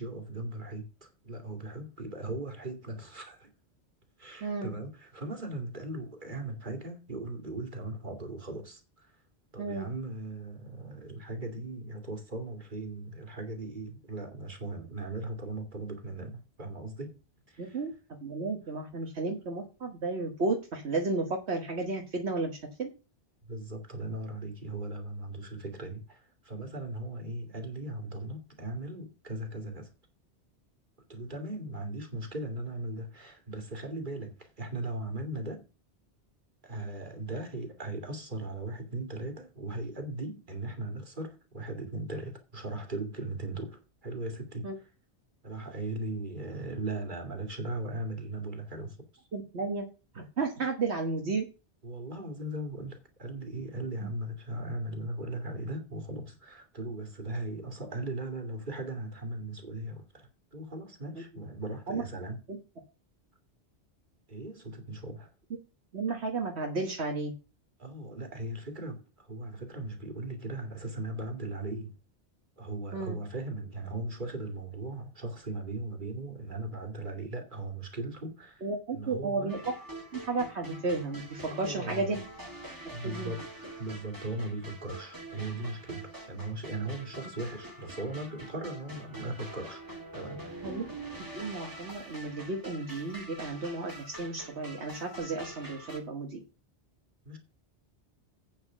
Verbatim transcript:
يقف جنب الحيط، لا هو بيحب يبقى هو الحيط نفسه. امم تمام. فمثلا اتقال له اعمل حاجه يقول يقول تمام حاضر وخلاص. طب يا امم عم آه، الحاجه دي هتوصلنا لفين؟ الحاجه دي ايه؟ لا مش مهم نعملها طالما اتطلبت مننا. فاهم قصدي؟ مهم. طب ما ممكن، ما احنا مش هنمشي مصحف زي روبوت، فاحنا لازم نفكر الحاجة دي هتفيدنا ولا مش هتفيدنا. بالظبط، الله ينور عليكي. هو لا ما عندوش الفكره دي. فمثلا هو ايه قال لي يا عبد الله اعمل كذا كذا كذا. قلت له تمام ما عنديش مشكله ان انا اعمل ده، بس خلي بالك احنا لو عملنا ده آه، ده هي... هيأثر على واحد اتنين تلاتة، وهيؤدي إن إحنا هنخسر واحد اتنين تلاتة. وشرحت له الكلمتين دول. حلو يا ستي. مم. راح قايل لي آه، لا لا مالكش دعوة، اعمل اللي أنا بقول لك عليه وخلاص. ثانية عدل على المدير. والله العظيم زي ما بقول لك. قال لي إيه؟ قال لي يا عم مالكش دعوة، اعمل اللي أنا بقول لك عليه ده وخلاص. قلت له بس ده هيأثر. قال لي لا لا لو في حاجة أنا هتحمل المسؤولية وبتاع. قلت له خلاص ماشي براحتك يا سلام. إيه صوتك مش واضح. اهم حاجة ما تعدلش عليه. اه لا هي الفكرة، هو على فكرة مش بيقول لي كده على أساس إن أنا بعدل عليه. هو هو مم. فاهم إن- يعني هو مش واخد الموضوع شخصي ما بينه وما بينه إن أنا بعدل عليه. لا هو مشكلته هو إن ممكن- هو هو بيفكر في حاجة بحذافيرها، ما بيفكرش الحاجة اه دي هتفيدني. بالظبط بالظبط هو ما بيفكرش. هي دي مشكلته. يعني هو مش يعني هو مش شخص وحش، بس هو ما بيقرر إن هو ما ما يفكرش. تمام. خليك تقول معظمنا ان اللي بيبقوا مديرين بيبقى عندهم عقد نفسية مش طبيعية. انا مش عارفة ازاي اصلا بيوصلوا يبقى مدير. مش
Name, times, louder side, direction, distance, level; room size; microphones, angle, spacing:
voice 1, 0.0-3.5 4.2-9.2 9.5-17.2 17.5-17.8 23.4-29.9 31.1-35.6 36.6-44.7 45.4-49.2 51.8-62.4 64.3-65.3 67.8-71.9 72.6-78.6 78.9-79.5 81.5-82.1 82.9-83.4 83.8-89.8 90.1-90.9 97.2-97.4, right 2 dB, 45° right, 2.5 m, -38 dB
voice 2, 4.4-4.7 9.6-9.9 17.6-22.9 44.6-44.8 49.3-49.9 50.1-51.5 54.0-54.1 61.1-61.2 61.9-62.0 62.5-62.6 65.9-67.3 72.9-73.2 78.6-79.7 80.3-82.2 83.0-83.4 90.6-90.9 91.3-96.4, right 3 dB, 75° right, 1.6 m, -33 dB
sound 1, 79.5-96.0, right 1 dB, 20° right, 2.5 m, -45 dB
8.6 x 5.8 x 6.2 m
omnidirectional pair, 1.1 m